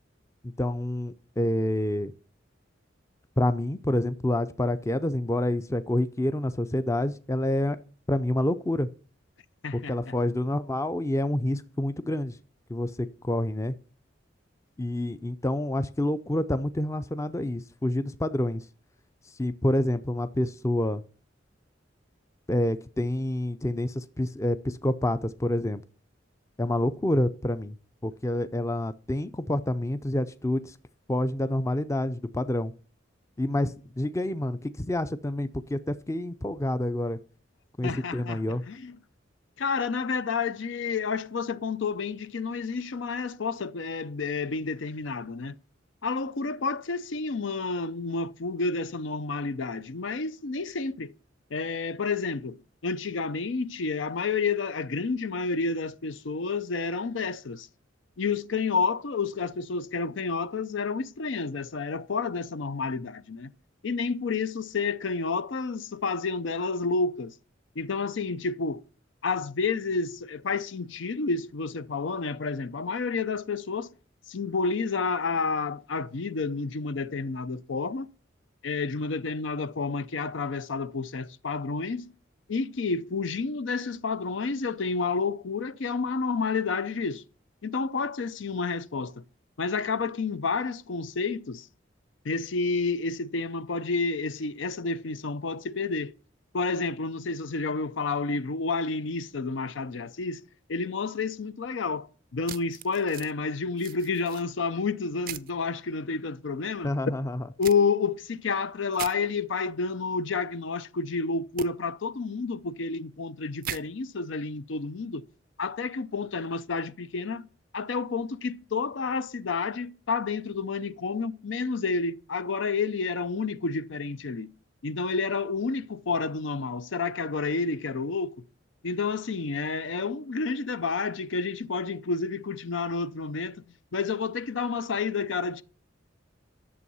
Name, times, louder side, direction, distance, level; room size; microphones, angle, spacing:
voice 1, 0.4-2.1 3.4-7.8 8.1-8.9 9.9-12.4 12.7-13.7 14.8-18.6 19.4-21.0 22.5-25.8 26.6-27.8 28.0-30.7 31.1-32.7 33.4-37.2 37.8-38.6 106.8-107.4, left 1 dB, 15° left, 0.4 m, -28 dB
voice 2, 9.6-10.1 37.8-38.4 38.7-39.0 39.6-45.6 46.0-51.1 51.5-52.6 52.8-57.7 58.2-63.5 63.8-67.3 67.8-68.8 69.2-73.9 74.3-78.1 78.6-82.1 82.5-87.2 87.6-89.2 89.6-91.7 92.2-96.1 96.5-100.4 100.7-102.1 102.3-106.9 107.6-115.2 115.6-117.5 117.7-124.5 124.8-128.3 128.8-133.6 133.9-135.6, left 4 dB, 80° left, 0.6 m, -30 dB
sound 1, 102.4-103.3 103.8-104.4 105.2-105.5 107.6-107.8 108.9-109.1 111.6-111.7 113.6-113.8, right 10 dB, 50° right, 0.4 m, -38 dB
11.0 x 7.1 x 5.5 m
head